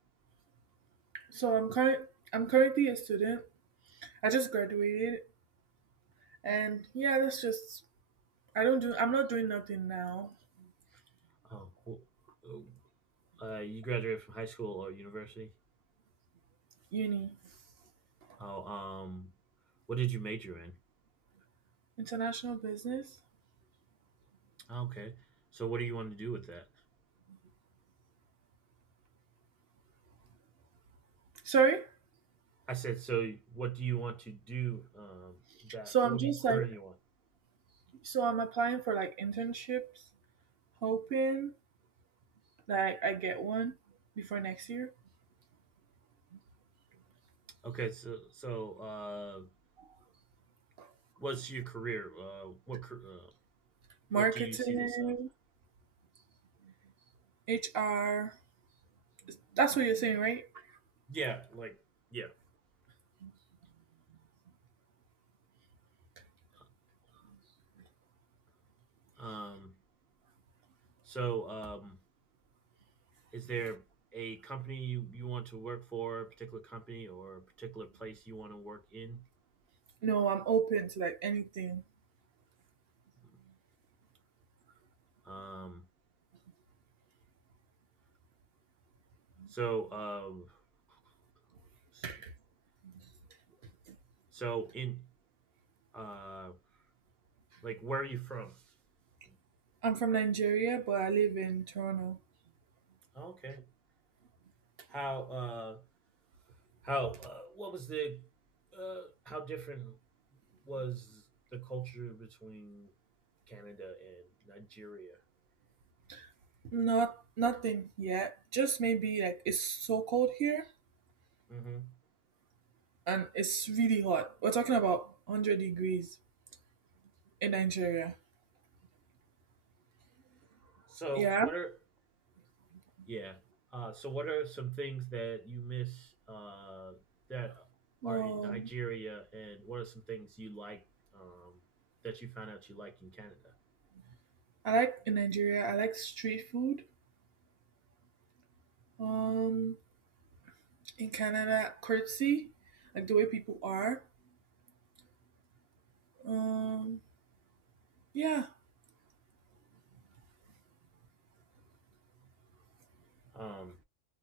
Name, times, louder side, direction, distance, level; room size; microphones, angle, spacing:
voice 1, 1.3-3.5 4.0-5.2 6.4-7.8 8.5-10.3 16.9-17.4 22.0-23.1 31.5-31.9 35.9-36.6 38.0-39.9 40.8-41.5 42.7-43.7 44.2-44.9 50.8-50.9 54.1-55.3 57.5-58.4 59.3-60.5 63.2-63.3 80.0-81.8 89.4-89.5 92.0-92.2 92.8-92.9 99.8-102.2 116.1-116.3 116.7-120.7 123.1-126.1 127.4-128.2 131.1-131.5 138.0-138.7 144.6-146.8 149.0-149.8 151.0-152.5 152.9-154.0 156.2-157.0 158.1-158.5, right 6 dB, 60° right, 0.8 m, -31 dB
voice 2, 11.4-12.0 12.4-12.8 13.4-15.5 18.4-19.3 19.9-20.8 24.7-25.2 25.5-26.7 32.7-35.4 35.7-36.9 47.6-49.5 51.2-53.3 54.1-55.1 61.1-61.8 62.1-62.3 66.6-66.7 69.2-69.8 71.0-72.0 73.3-73.9 74.1-79.2 85.2-85.9 89.5-90.6 90.9-91.0 91.9-92.1 94.3-95.1 95.9-96.6 97.6-98.7 99.3-99.4 103.1-103.6 104.9-105.8 106.8-108.3 108.7-110.0 110.6-111.3 111.5-112.9 113.5-115.2 121.5-121.9 130.9-131.8 133.1-133.4 133.7-137.0 137.3-137.7 138.0-140.8 141.1-141.6 142.0-143.5 163.3-163.8, right 5 dB, ahead, 0.3 m, -40 dB
2.7 x 2.0 x 3.9 m
omnidirectional pair, 1.3 m